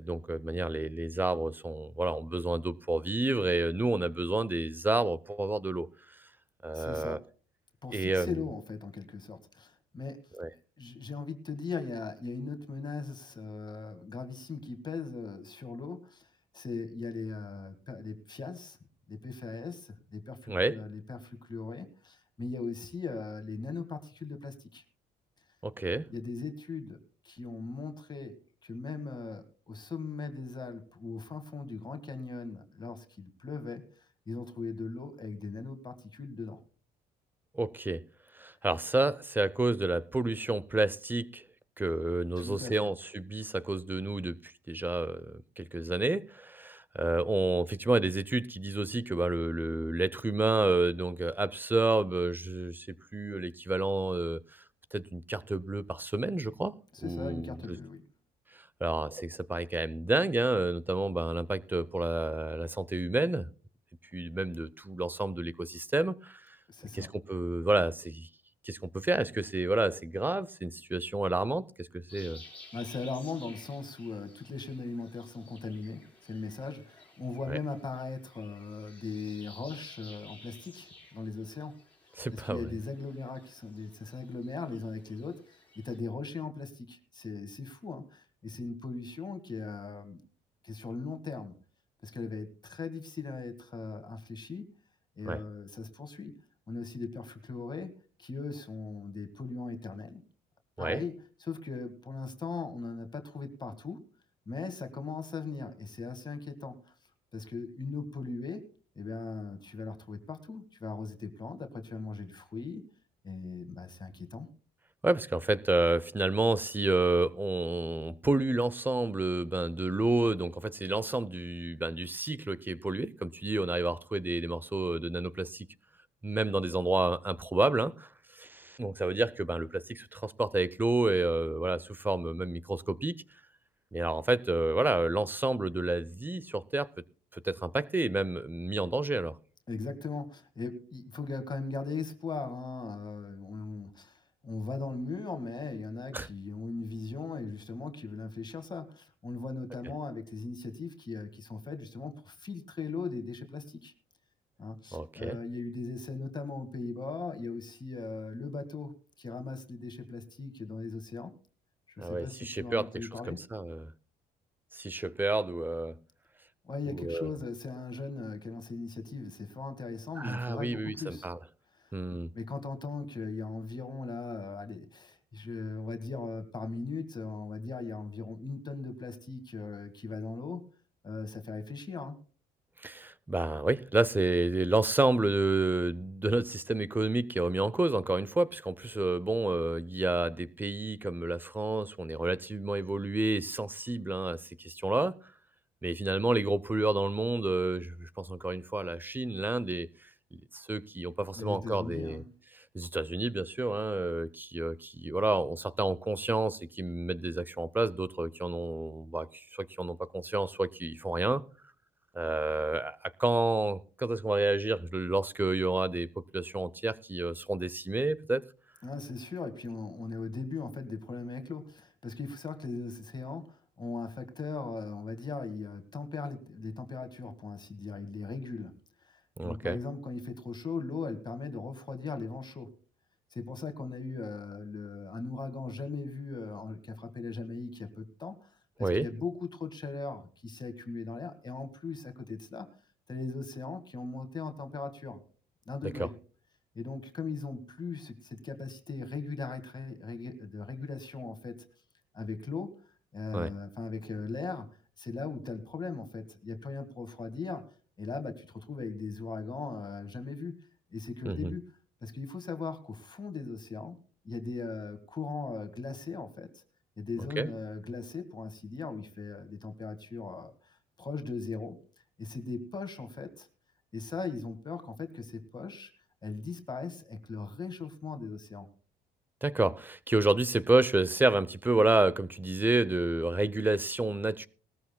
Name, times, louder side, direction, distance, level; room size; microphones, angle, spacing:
voice 1, 0.0-6.2 6.6-7.2 7.9-8.4 10.4-10.5 20.5-20.8 25.6-26.1 37.5-38.0 38.3-41.4 41.8-54.4 54.9-56.7 57.0-57.8 58.5-63.5 64.1-66.6 66.9-68.3 68.6-72.4 77.5-77.6 82.2-82.7 95.3-95.4 100.8-101.0 115.0-125.7 126.2-133.1 133.9-136.9 137.4-139.4 146.1-146.3 154.9-155.4 162.0-163.9 164.7-166.0 166.9-167.3 170.2-171.4 171.9-172.3 182.8-195.2 195.8-200.1 200.5-202.2 202.5-211.4 212.1-216.1 216.3-218.4 229.4-229.8 238.8-239.1 246.0-246.1 253.3-253.5 261.2-261.5 267.4-267.5 279.4-284.5, right 2 dB, 10° right, 0.6 m, -30 dB
voice 2, 6.7-7.2 7.8-10.2 10.8-18.8 19.1-24.8 26.1-27.0 27.2-33.8 34.3-36.6 42.4-42.9 56.9-58.0 66.7-67.1 72.7-81.7 82.3-90.2 90.6-91.6 92.0-94.7 95.2-96.4 96.7-97.9 98.2-100.2 100.8-104.0 104.5-106.9 107.3-108.7 109.0-112.8 113.2-114.5 139.7-153.9 154.6-161.3 161.9-163.4 166.6-171.3 171.8-180.7 181.0-182.2 201.4-202.3 218.8-228.8 229.0-232.7 233.3-238.5 238.8-242.7 243.1-245.2 245.7-246.2 246.8-251.6 252.1-252.7 253.1-254.7 255.0-257.6 258.0-260.6 260.9-261.6 262.0-264.0 264.2-266.6 267.0-271.8 272.2-273.5 273.9-275.9 276.2-278.7, left 4 dB, 25° left, 1.8 m, -39 dB
sound 1, 72.1-86.0, left 2 dB, 10° left, 4.0 m, -55 dB
20.0 x 14.0 x 2.2 m
cardioid pair, 110°, 17 cm